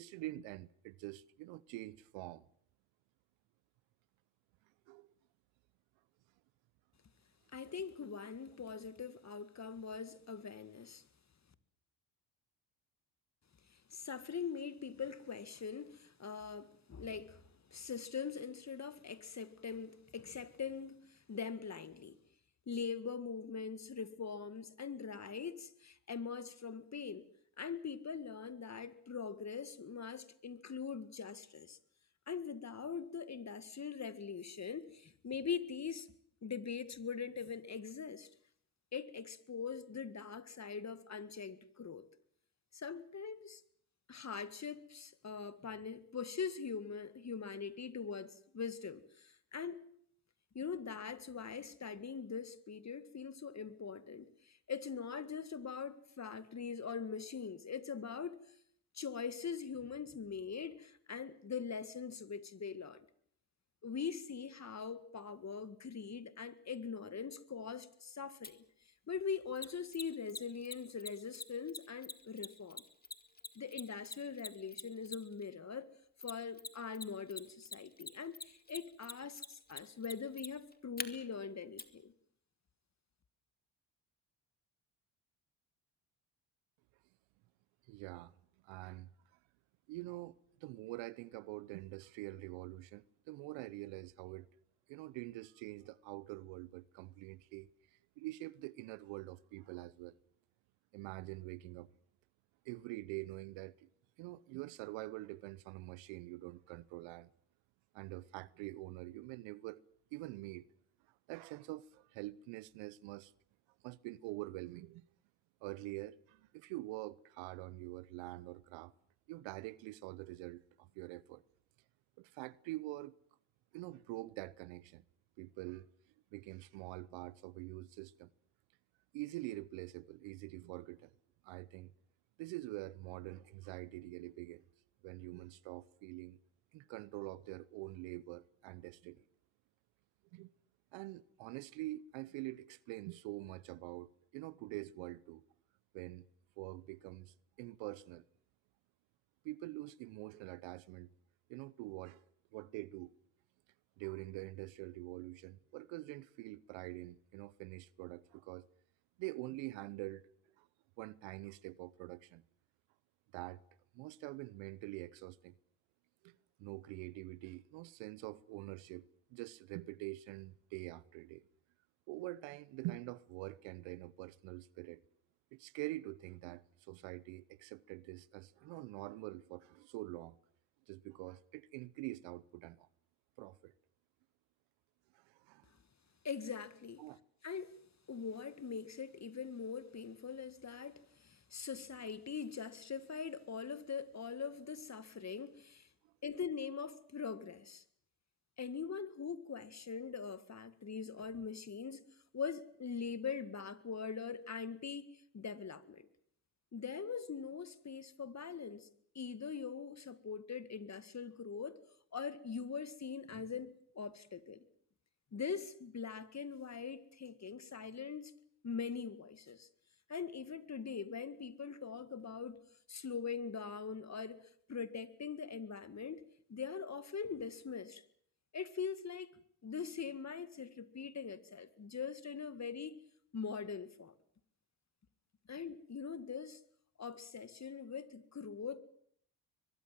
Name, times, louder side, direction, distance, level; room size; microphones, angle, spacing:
voice 1, 0.0-2.4 4.9-5.1 87.9-88.3 88.6-89.1 89.9-94.5 94.9-97.7 98.2-100.2 100.9-101.9 102.6-103.9 104.2-107.3 107.9-109.8 110.1-110.7 111.3-113.3 113.8-115.1 115.6-118.9 119.3-121.4 122.2-123.1 123.7-125.0 125.4-125.9 126.3-128.3 129.1-131.1 131.4-131.9 132.4-134.6 135.0-136.4 136.7-139.2 140.3-140.5 140.9-145.4 145.9-146.2 146.6-148.2 149.4-151.1 151.5-152.2 152.5-153.1 154.0-158.7 159.2-160.3 160.6-160.7 161.0-162.4 163.3-163.6 163.9-165.5 166.2-171.4 172.1-175.0 175.5-180.3 180.9-182.9 183.4-183.7 185.1-185.7 187.0-187.2 196.0-196.1, right 18 dB, 85° right, 0.9 m, -45 dB
voice 2, 7.5-11.0 13.7-22.2 22.7-27.3 27.6-31.8 32.3-36.1 36.4-38.3 38.9-42.1 42.7-43.6 44.1-49.8 50.5-58.4 58.9-63.1 63.8-68.6 69.1-72.8 73.6-75.9 76.2-82.1 186.2-187.0 187.4-187.8 188.1-195.9 196.2-197.8 198.6-202.1 202.3-206.1 206.7-208.9 209.2-211.8 212.1-214.6 215.3-218.3 218.6-219.7 220.1-222.6 222.9-228.0 228.5-233.0 233.3-234.1 235.5-236.6 237.0-238.8, left 6 dB, 35° left, 2.0 m, -42 dB
Mechanisms, 68.4-68.5 69.6-75.4 76.2-77.0 77.3-81.1 81.8-81.9, left 3 dB, 20° left, 2.5 m, -43 dB
22.5 x 21.5 x 7.6 m
supercardioid pair, 65°, 44 cm